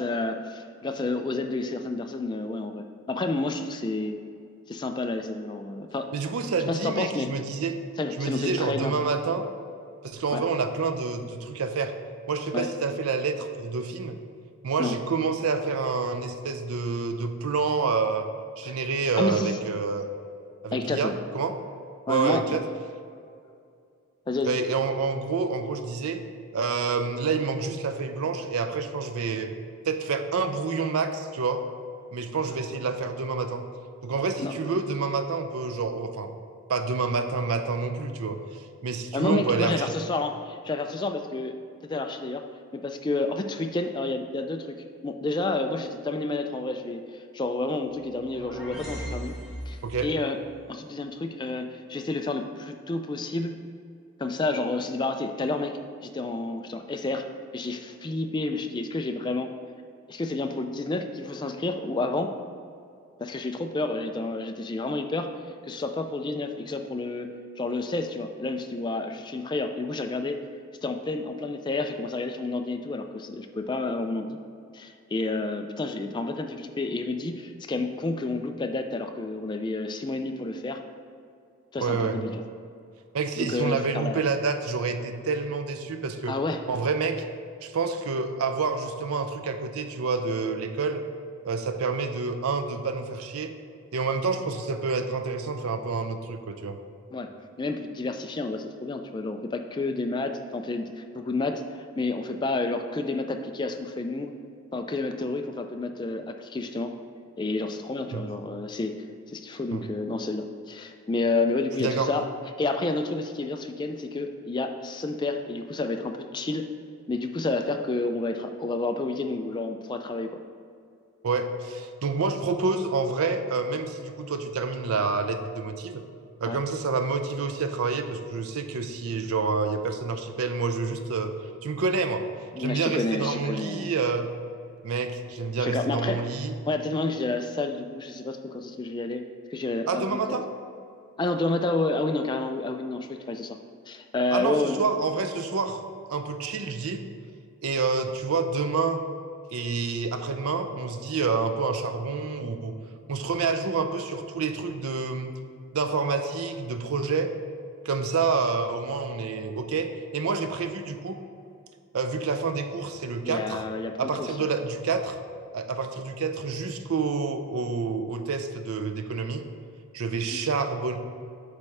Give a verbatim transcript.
euh, grâce aux aides de certaines personnes, euh, ouais, en vrai. Après, moi, je trouve que c'est, c'est sympa la S M R. Enfin, mais du coup, ça, je, dis, mec, mais... je me disais, ça, je me disais genre demain matin, parce qu'en ouais. vrai, on a plein de, de trucs à faire. Moi, je sais pas ouais. si tu as fait la lettre pour Dauphine. Moi, non. j'ai commencé à faire un espèce de, de plan euh, généré euh, ah, avec, euh, avec, avec I A. Comment ouais, ouais, ouais, avec Chat. Vas-y, vas-y. Et en, en, gros, en gros, je disais, euh, là, il me manque juste la feuille blanche. Et après, je pense que je vais peut-être faire un brouillon max, tu vois. Mais je pense que je vais essayer de la faire demain matin. Donc, en vrai, si non. tu veux, demain matin, on peut, genre, enfin, pas demain matin, matin non plus, tu vois. Mais si tu ah veux, non, on peut aller. Je vais faire ce soir, hein. Je vais faire ce soir parce que, peut-être à l'archi d'ailleurs. Mais parce que, en fait, ce week-end, alors il y, y a deux trucs. Bon, déjà, euh, moi, j'ai terminé ma lettre en vrai. Je vais, genre, vraiment, mon truc est terminé. Genre, je ne vois pas quand c'est terminé. Okay. Et euh, ensuite, deuxième truc, euh, j'ai essayé de le faire le plus tôt possible. Comme ça, genre, se débarrasser. Tout à l'heure, mec, j'étais en, j'étais en S R. Et j'ai flippé. Je me suis dit, est-ce que j'ai vraiment. Est-ce que c'est bien pour le dix-neuf qu'il faut s'inscrire ou avant? Parce que j'ai eu trop peur. J'étais, j'ai vraiment eu peur que ce soit pas pour le dix-neuf et que ce soit pour le, genre, le seize, tu vois. Là, je me suis dit, ouais, je fais une prière. Du coup, j'ai regardé. J'étais en plein, en plein S R, j'ai commencé à regarder sur mon ordi et tout, alors que je pouvais pas avoir mon ordi. Et euh, putain, j'ai en fait un peu flippé. Et je me dis, c'est quand même con qu'on loupe la date alors qu'on avait six mois et demi pour le faire. Toi, ouais, c'est un ouais. peu compliqué. Mec, si, si euh, on avait loupé la date, j'aurais été tellement déçu parce que, ah ouais. en vrai, mec, je pense qu'avoir justement un truc à côté, tu vois, de l'école, euh, ça permet de, un, de pas nous faire chier. Et en même temps, je pense que ça peut être intéressant de faire un peu un autre truc, quoi, tu vois. Ouais, et même pour diversifier, c'est trop bien, tu vois, genre, on fait pas que des maths, enfin, on fait beaucoup de maths, mais on fait pas genre, que des maths appliquées à ce qu'on fait nous, enfin que des maths théoriques, on fait un peu de maths euh, appliquées justement, et genre c'est trop bien, tu vois, genre euh, c'est, c'est ce qu'il faut, donc euh, non, c'est bien. Mais, euh, mais ouais, du coup, il y a tout ça, et après, il y a un autre truc aussi qui est bien ce week-end, c'est qu'il y a son père, et du coup, ça va être un peu chill, mais du coup, ça va faire qu'on va, être, on va avoir un peu un week-end où genre, on pourra travailler, quoi. Ouais, donc moi je propose en vrai, euh, même si du coup, toi tu termines la lettre de motive, Euh, comme ça, ça va me motiver aussi à travailler parce que je sais que si genre il euh, y a personne archipel, moi je veux juste. Euh, tu me connais, moi. J'aime bien rester dans mon lit, euh, mec. J'aime bien rester dans mon lit. Ouais, tellement que j'ai à la salle, du coup, je sais pas trop quand est-ce que je vais y aller. Est-ce que j'ai ah, demain matin? Ah non, demain matin, ouais. Ah oui, non, carrément. Ah oui, non, je crois que tu travailles ce soir. Euh, ah non, ouais, ce ouais. soir, en vrai, ce soir, un peu chill, je dis. Et euh, tu vois, demain et après-demain, on se dit euh, un peu un charbon, ou on se remet à jour un peu sur tous les trucs de. d'informatique, de projet, comme ça euh, au moins on est ok. Et moi j'ai prévu du coup, euh, vu que la fin des cours c'est le quatre, il y a, il y a à partir de la, du quatre, à, à partir du quatre jusqu'au au, au test de, d'économie, je vais charbonner.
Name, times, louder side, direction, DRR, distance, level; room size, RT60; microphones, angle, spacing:
voice 1, 0.0-4.2 4.7-6.1 6.7-7.3 8.0-8.9 10.3-10.4 12.5-12.7 14.8-14.9 18.7-18.8 19.1-19.6 20.7-21.1 22.1-22.6 24.3-24.5 34.4-34.5 39.1-41.6 41.8-42.5 42.7-44.7 45.0-49.3 49.7-50.4 50.7-53.6 54.2-57.2 57.5-59.5 60.1-62.3 63.2-65.3 65.7-67.3 67.6-70.4 70.8-74.4 74.7-80.8 81.7-82.4 83.4-84.2 86.3-86.6 97.1-97.3 97.6-104.3 104.7-106.9 107.4-108.9 109.3-112.2 112.6-116.7 117.1-120.4 126.5-126.6 132.5-133.9 135.6-136.2 136.7-139.2 139.5-140.4 141.2-143.6 143.9-144.8 163.3-164.3 170.3-170.4, left 2 dB, 20° left, 6 dB, 0.3 m, -30 dB
voice 2, 6.1-7.8 8.2-9.4 10.0-11.9 12.3-14.2 14.6-18.3 18.6-20.1 20.6-21.5 22.1-22.6 24.4-26.2 26.5-29.5 29.9-31.6 32.1-33.6 34.0-36.3 36.7-38.4 38.8-39.9 49.8-50.1 81.8-82.2 83.1-86.4 86.7-87.2 87.6-91.0 91.4-93.5 93.9-96.8 108.1-108.2 109.7-109.8 111.8-112.1 121.2-126.0 126.4-131.3 131.6-132.2 132.6-134.3 134.8-136.5 139.9-140.5 144.3-145.8 146.1-147.0 147.6-149.0 149.5-152.8 153.1-155.4 155.7-157.3 157.8-161.2 161.9-163.6 164.0-165.2 165.5-169.4 169.9-171.0, right 4 dB, 90° right, 8 dB, 0.5 m, -28 dB
sound 1, 47.9-50.2, equal, ahead, 1.4 m, -38 dB
8.4 x 3.3 x 4.8 m, 2.4 s
head